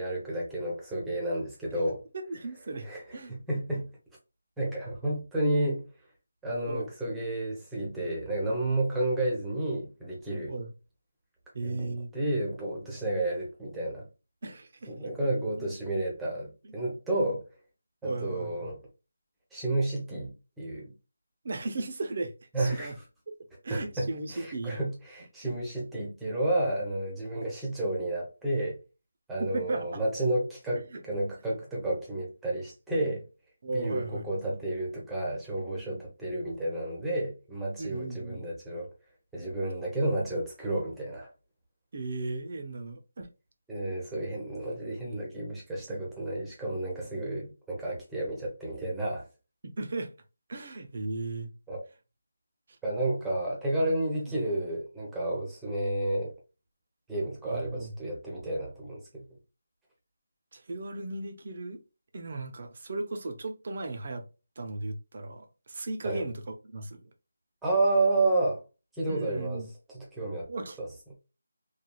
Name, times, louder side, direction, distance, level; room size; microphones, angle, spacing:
voice 1, 0.0-2.0 2.8-3.0 3.3-3.9 4.6-5.8 6.4-10.6 11.6-14.1 14.9-17.4 18.0-18.8 19.5-20.3 20.6-20.9 22.5-22.9 23.7-28.8 29.3-33.2 33.7-38.9 39.3-41.3 43.7-49.2 51.7-51.8 52.8-56.3 57.1-59.2 66.0-66.3 67.6-68.6 69.0-69.6 69.9-70.5 70.8-71.1, right 1 dB, 5° right, 0.7 m, -31 dB
voice 2, 2.1-3.4 6.7-6.9 10.5-10.7 11.5-12.1 14.4-15.1 15.6-15.7 16.6-16.7 18.0-18.7 21.4-22.9 23.6-24.8 29.4-30.0 30.9-31.0 33.6-34.3 37.8-38.5 41.9-43.3 49.6-50.1 50.5-51.5 57.4-57.9 60.5-61.8 62.1-64.3 64.6-67.0 69.1-69.7 70.5-70.8, right 2 dB, 45° right, 0.6 m, -36 dB
3.2 x 2.3 x 2.2 m
figure-of-eight pair, 170°, 0 cm